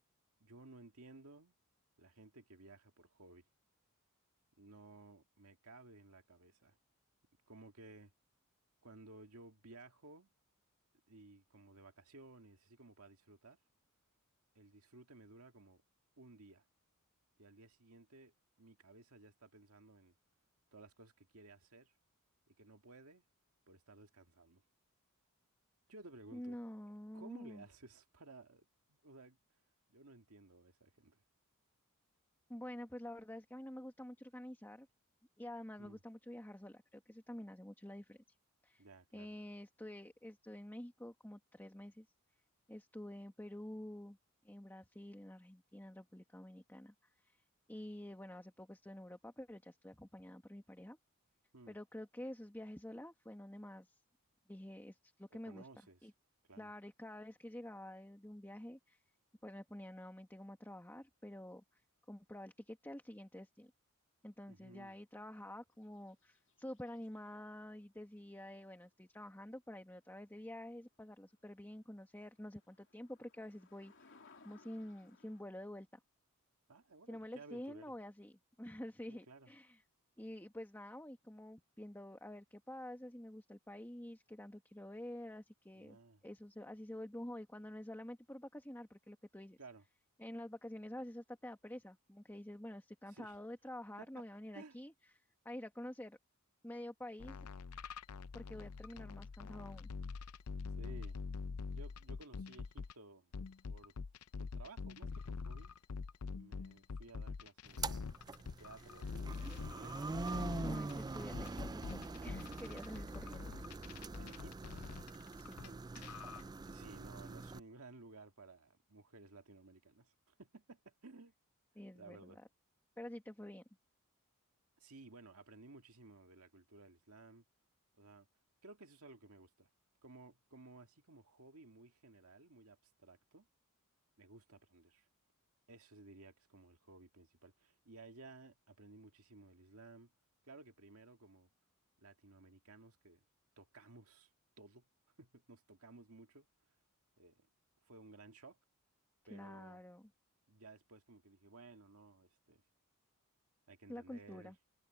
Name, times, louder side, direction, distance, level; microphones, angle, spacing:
voice 1, 0.4-1.6 2.0-3.4 4.6-6.8 7.5-8.1 8.8-10.3 11.1-13.6 14.6-15.8 16.2-16.6 17.4-20.1 20.7-21.9 22.5-23.2 23.7-24.6 25.9-26.6 27.1-29.4 29.9-31.2 35.8-36.0 38.8-39.3 51.5-51.7 55.3-56.0 56.5-56.7 64.5-64.9 76.7-77.9 79.1-79.5 85.7-86.2 89.6-89.9 93.1-93.4 94.0-94.2 94.5-94.8 100.8-101.2 101.7-103.3 103.7-103.9 104.4-105.7 106.3-108.0 108.6-110.5 114.2-114.8 115.6-115.8 116.7-121.3 121.9-122.4 124.8-127.4 128.0-128.3 128.6-129.7 130.0-133.5 134.2-135.1 135.7-140.1 140.4-141.5 142.0-143.2 143.6-144.3 144.6-144.9 145.2-146.5 147.2-147.5 147.8-148.6 149.3-149.8 150.5-152.6 153.7-154.5, right 3 dB, 75° right, 2.0 m, -57 dB
voice 2, 26.3-27.6 32.5-34.9 35.4-38.2 38.6-38.8 39.1-42.1 42.7-44.2 44.4-47.4 47.7-51.0 51.7-54.0 54.5-55.7 56.0-56.1 56.6-59.0 59.4-61.8 62.1-63.7 64.2-74.2 74.4-76.0 77.1-79.8 80.2-86.0 86.2-89.6 90.2-94.9 95.5-96.2 96.6-97.5 98.3-99.9 110.6-113.5 115.4-115.7 121.8-122.3 123.0-123.6 149.3-150.0 153.9-154.6, left 1 dB, 10° left, 1.8 m, -49 dB
sound 1, 65.7-67.2 70.8-70.9 71.4-71.5 71.6-75.4, left 4 dB, 60° left, 3.0 m, -65 dB
sound 2, 97.2-102.9 103.3-115.7 116.0-116.4, left 4 dB, 80° left, 0.5 m, -45 dB
sound 3, 107.7-117.6, right 3 dB, 20° right, 0.3 m, -44 dB
head